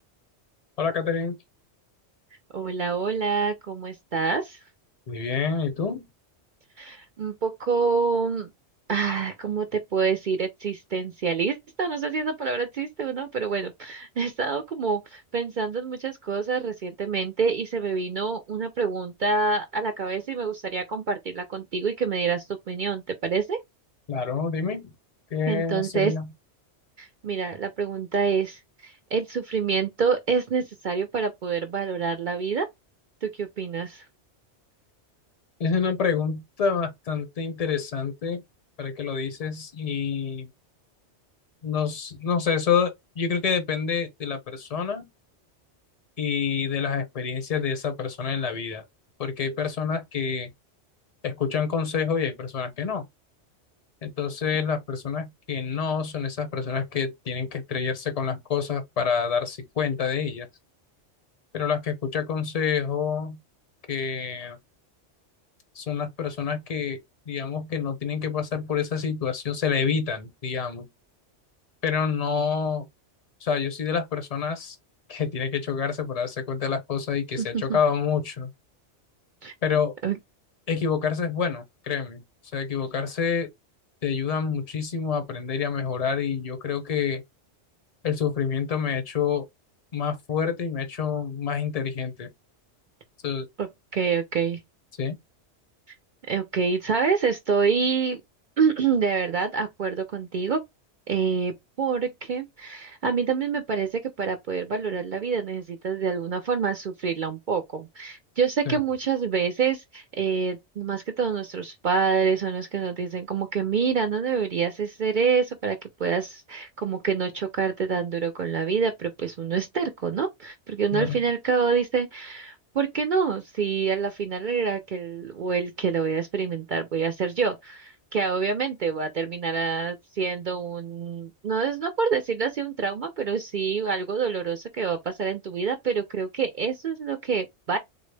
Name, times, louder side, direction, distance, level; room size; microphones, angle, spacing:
voice 1, 0.8-1.4 5.1-6.1 24.1-24.9 25.3-26.3 35.6-38.4 38.8-40.5 41.6-45.1 46.2-48.8 49.2-50.5 51.2-53.1 54.0-60.5 61.5-63.4 63.9-64.6 65.7-67.0 67.3-70.9 71.8-72.9 73.4-74.8 75.1-78.5 79.6-79.9 80.7-82.2 82.5-83.5 84.0-87.2 88.0-89.5 89.9-92.3 93.2-93.5 95.0-95.2 108.7-108.8 120.9-121.2, left 6 dB, 40° left, 0.7 m, -27 dB
voice 2, 2.5-4.6 6.8-8.5 8.9-23.6 25.5-26.1 27.0-32.7 33.2-34.0 77.4-77.8 79.4-79.5 80.0-80.2 93.6-94.6 96.3-98.2 98.6-100.6 101.1-137.8, right 5 dB, 55° right, 0.6 m, -27 dB
3.8 x 2.0 x 3.2 m
omnidirectional pair, 1.2 m